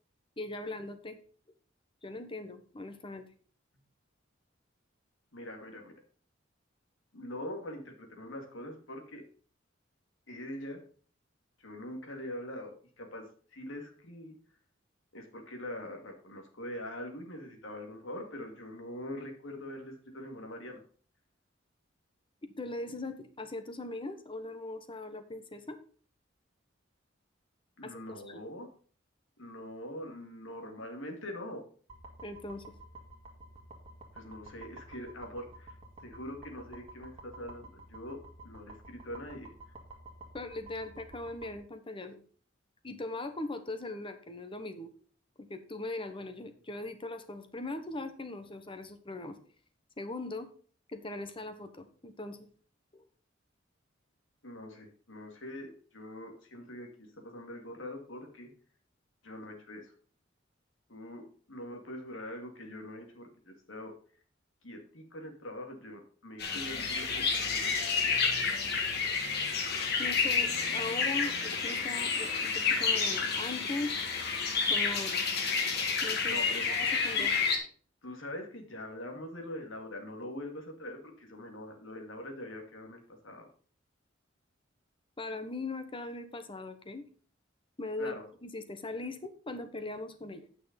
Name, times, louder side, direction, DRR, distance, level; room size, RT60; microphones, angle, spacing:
voice 1, 0.4-1.2 2.0-3.3 22.4-25.8 27.8-28.4 32.2-32.6 40.3-42.2 42.8-44.9 45.4-49.4 50.0-50.5 50.9-52.4 52.9-53.0 70.0-73.9 74.7-75.3 76.0-76.4 76.7-77.3 85.2-87.1 87.8-88.2 88.4-90.5, left 2 dB, 25° left, 9 dB, 1.0 m, -40 dB
voice 2, 5.3-6.0 7.1-9.2 10.3-10.8 11.6-13.2 13.5-14.3 15.1-20.8 27.8-28.7 29.4-31.6 34.1-35.8 36.0-38.2 38.4-39.5 54.4-58.5 59.2-59.9 60.9-63.9 64.6-67.9 76.3-76.6 77.2-77.3 78.0-83.5 88.0-88.2, left 1 dB, 90° left, 3 dB, 2.4 m, -43 dB
sound 1, 31.9-41.6, right 2 dB, 30° right, 1.9 m, -51 dB
sound 2, 66.4-77.6, left 5 dB, 55° left, 1.8 m, -30 dB
9.4 x 6.2 x 5.2 m, 0.44 s
head